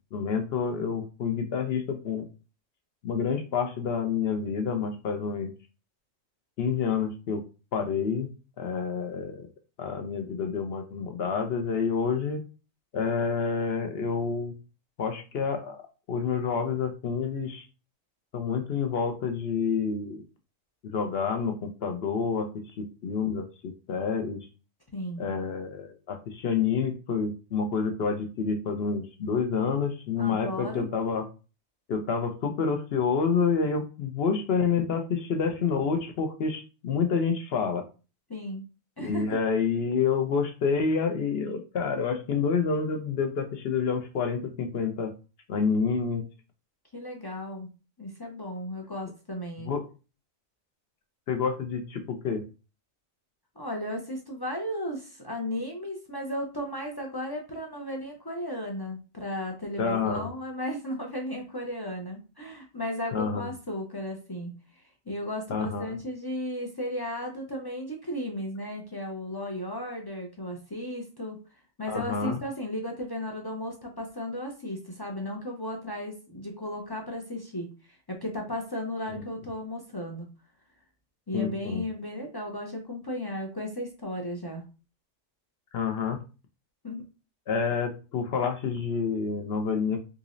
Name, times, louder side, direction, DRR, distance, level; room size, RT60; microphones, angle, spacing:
voice 1, 0.1-2.2 3.0-5.5 6.6-7.4 7.7-8.3 8.6-9.5 9.8-12.4 12.9-14.5 15.0-15.8 16.1-17.7 18.3-20.2 20.9-24.5 25.2-31.3 31.9-37.8 39.0-45.1 45.5-46.2 49.6-49.8 51.3-52.4 59.8-60.3 63.1-63.5 65.5-65.9 71.9-72.4 79.1-79.2 81.3-81.8 85.7-86.2 87.5-90.0, left 5 dB, 60° left, 6 dB, 0.7 m, -28 dB
voice 2, 24.9-25.2 30.2-30.8 38.3-38.7 39.0-39.3 46.9-47.7 48.0-49.7 53.6-71.4 71.8-80.3 81.3-84.6 86.8-87.0, left 1 dB, 35° left, 1 dB, 0.4 m, -35 dB
3.8 x 3.0 x 2.5 m, 0.33 s
omnidirectional pair, 1.4 m